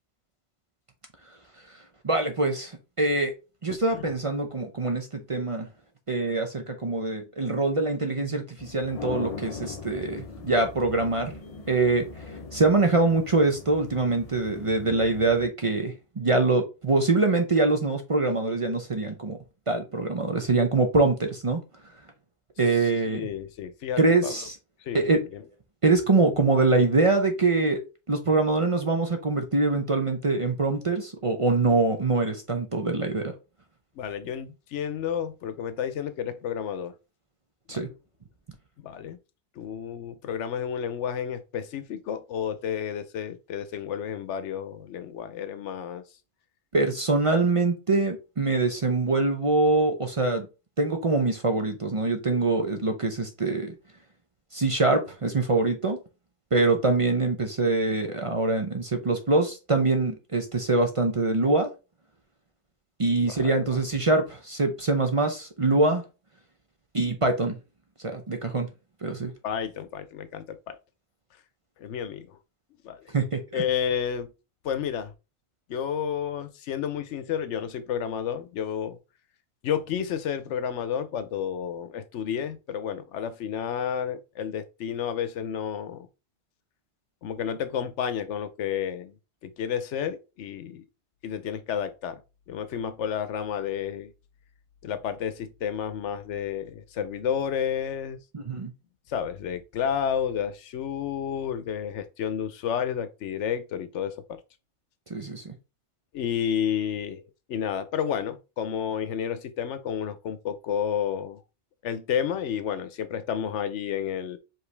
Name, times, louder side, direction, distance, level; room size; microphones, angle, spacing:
voice 1, 2.0-2.7 3.0-3.3 3.6-5.7 6.1-11.3 11.7-12.0 12.5-19.4 19.7-21.6 22.6-23.3 24.0-24.6 24.9-25.2 25.8-27.8 28.1-33.3 37.7-37.9 46.7-50.5 50.8-53.7 54.5-56.0 56.5-61.7 63.0-66.0 66.9-67.6 68.0-68.7 69.0-69.3 73.1-73.6 98.3-98.7 105.1-105.5, right 3 dB, 35° right, 0.6 m, -24 dB
voice 2, 3.7-4.1 22.7-24.4 24.9-25.4 34.0-36.9 37.7-37.9 38.8-39.2 39.6-46.0 63.2-63.8 69.1-69.2 69.4-70.8 71.8-72.4 72.8-73.0 73.5-74.3 74.6-75.1 75.7-79.0 79.6-86.1 87.2-89.1 89.4-90.8 91.2-92.2 92.5-94.1 94.8-98.2 99.1-104.4 106.1-107.2 107.5-111.4 111.8-114.4, left 8 dB, 85° left, 1.0 m, -31 dB
sound 1, 8.6-15.5, left 5 dB, 40° left, 0.5 m, -40 dB
5.0 x 3.1 x 3.3 m
omnidirectional pair, 1.2 m